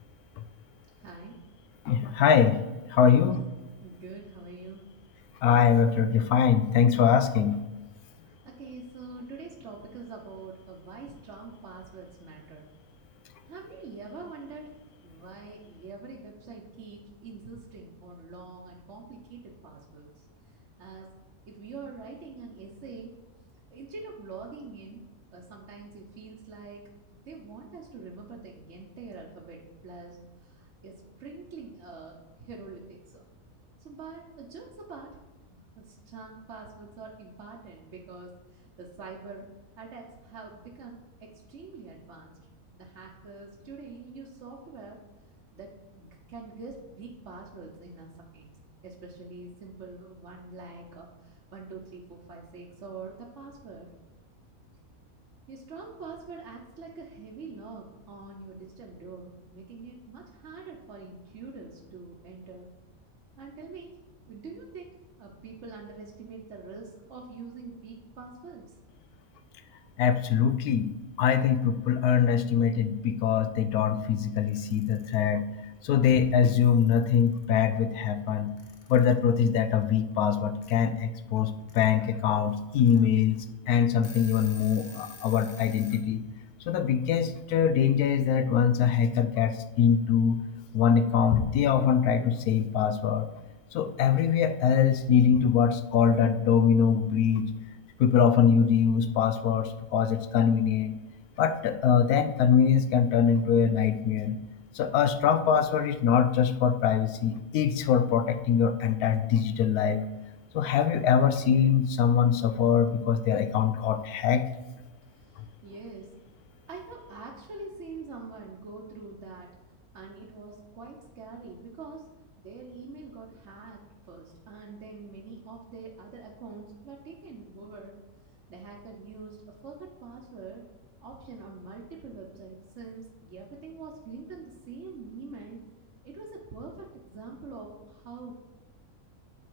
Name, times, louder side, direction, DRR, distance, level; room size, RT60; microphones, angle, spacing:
voice 1, 1.0-1.4 3.8-4.8 8.2-12.7 13.5-14.7 15.0-20.2 20.8-21.1 21.5-23.1 23.7-25.0 25.3-26.9 27.3-33.3 33.8-35.2 35.5-39.5 39.8-42.3 42.7-45.0 45.5-48.5 48.8-53.9 55.5-62.7 63.4-63.9 64.3-64.9 65.2-68.7 115.3-116.1 116.7-119.5 119.9-122.0 122.4-128.0 128.5-130.6 131.0-135.6 136.0-138.3, right 4 dB, 55° right, -2 dB, 1.1 m, -45 dB
voice 2, 1.9-2.6 2.9-3.4 5.4-7.6 70.0-70.9 71.2-75.4 75.8-78.5 78.9-83.4 83.7-86.2 86.7-90.4 90.7-93.3 93.7-97.5 98.0-100.9 101.4-104.4 104.7-110.0 110.5-114.4, left 7 dB, 90° left, 11 dB, 1.1 m, -23 dB
Alarm / Clock, 74.4-75.2 76.3-76.4 76.6-77.5 78.6-79.2 80.6-80.7 81.5-81.9 82.3-82.4 82.9-83.0 83.5-83.6 83.9-86.1, left 3 dB, 35° left, 0.6 m, -49 dB
8.3 x 4.6 x 4.6 m, 1.1 s
omnidirectional pair, 1.5 m